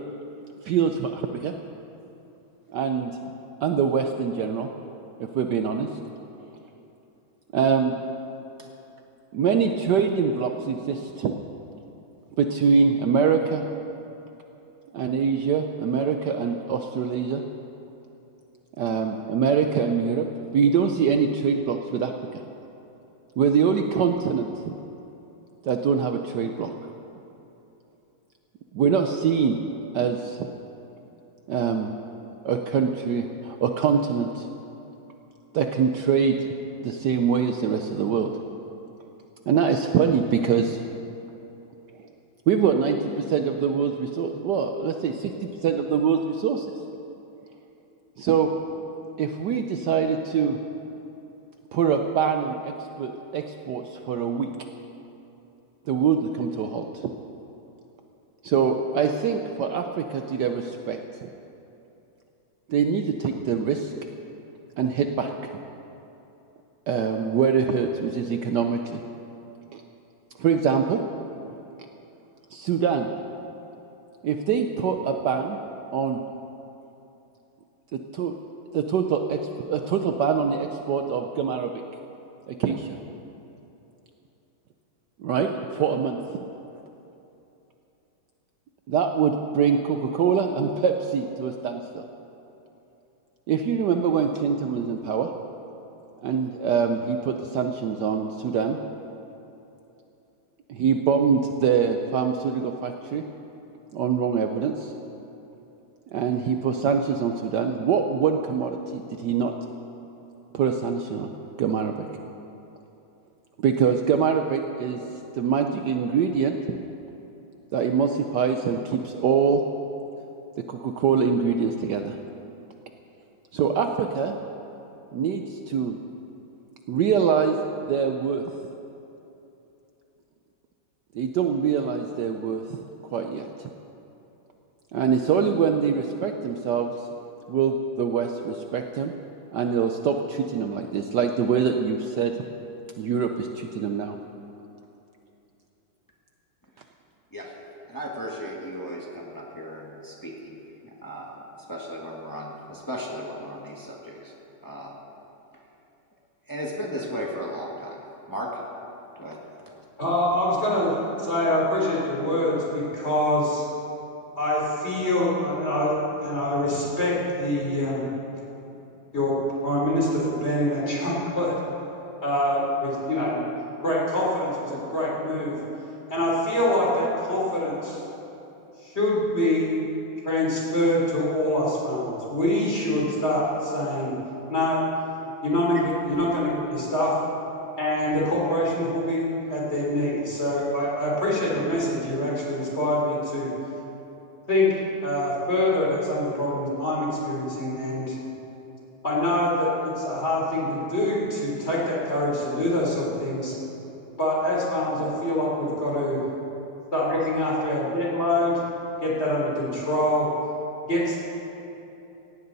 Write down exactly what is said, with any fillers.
fields for Africa and, and the West in general, if we're being honest. Um, many trading blocks exist between America and Asia, America and Australasia, um, America and Europe, but you don't see any trade blocks with Africa. We're the only continent that don't have a trade block. We're not seen as um, a country or continent that can trade the same way as the rest of the world. And that is funny because we've got ninety percent of the world's resources, well, let's say sixty percent of the world's resources. So if we decided to put a ban on export, exports for a week, the world would come to a halt. So I think for Africa to get respect, they need to take the risk and hit back um, where it hurts, which is economically. For example, Sudan, if they put a ban on the, to the total, exp a total ban on the export of gum arabic, acacia, right, for a month, that would bring Coca-Cola and Pepsi to a standstill. If you remember when Clinton was in power and um, he put the sanctions on Sudan, he bombed the pharmaceutical factory on wrong evidence, and he put sanctions on Sudan. What one commodity did he not put a sanction on? Gum arabic. Because gum arabic is the magic ingredient that emulsifies and keeps all the Coca-Cola ingredients together. So Africa needs to realize their worth. They don't realize their worth quite yet. And it's only when they respect themselves will the West respect them, and they'll stop treating them like this, like the way that you've said Europe is treating them now. Yeah, and I appreciate you always coming up here and speaking, uh, especially when we're on, especially when we're on these subjects. Uh, and it's been this way for a long time. Mark, go ahead. Uh, I was going to say I appreciate your words because I feel and I, and I respect the um, your Prime Minister for banning that chocolate uh, with, you know, great confidence was a great move. And I feel like that confidence should be transferred to all us farmers. We should start saying, no, you're not, you're not going to get your stuff, and the corporations will be at their knees. So I, I appreciate the message. You've actually inspired me to think uh, further about some of the problems I'm experiencing, and I know that it's a hard thing to do, to take that courage to do those sort of things, but as farmers I feel like we've got to start looking after our debt load, get that under control, get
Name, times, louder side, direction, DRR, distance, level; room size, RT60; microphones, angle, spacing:
voice 1, 0.6-1.5 2.7-3.2 3.6-4.7 5.2-5.9 7.5-8.0 9.3-11.3 12.4-13.6 14.9-17.4 18.8-20.3 20.5-22.4 23.4-24.7 25.6-26.7 28.7-29.6 29.9-30.4 31.5-31.9 32.4-34.5 35.5-36.4 36.8-38.3 39.5-40.8 42.5-46.7 48.2-48.5 49.2-50.6 51.7-54.5 55.9-56.9 58.4-61.3 62.7-63.9 64.8-65.3 66.9-69.0 69.7-69.8 70.4-71.0 72.5-73.1 74.2-75.6 75.9-76.2 78.1-78.3 78.7-79.4 79.7-81.7 82.5-82.9 85.2-86.2 88.9-92.0 93.5-95.3 96.2-98.8 100.7-103.2 103.9-104.9 106.1-109.5 110.5-111.3 111.6-112.1 113.6-115.0 115.3-116.8 117.7-119.6 120.7-122.2 123.5-124.3 125.1-126.0 126.9-127.6 127.8-128.4 131.1-132.6 133.1-133.5 134.9-136.9 137.5-139.1 139.5-142.3 143.0-144.1, right 6 dB, 70° right, 5 dB, 1.1 m, -24 dB
voice 2, 147.8-150.6 150.8-151.4 151.7-154.3 154.6-154.9 156.5-158.0 158.3-158.6 159.1-159.4, equal, 10° left, -2 dB, 1.5 m, -35 dB
voice 3, 160.0-163.6 164.4-168.1 169.1-169.3 169.6-171.6 172.2-173.4 173.8-175.6 176.1-178.0 178.9-179.8 180.2-184.1 184.5-184.8 185.4-187.1 187.8-193.5 194.5-198.2 199.0-203.5 204.2-206.2 206.9-208.6 209.0-210.3 210.9-211.2, left 1 dB, 30° left, -4 dB, 3.8 m, -25 dB
18.0 x 16.0 x 4.1 m, 2.9 s
omnidirectional pair, 2.2 m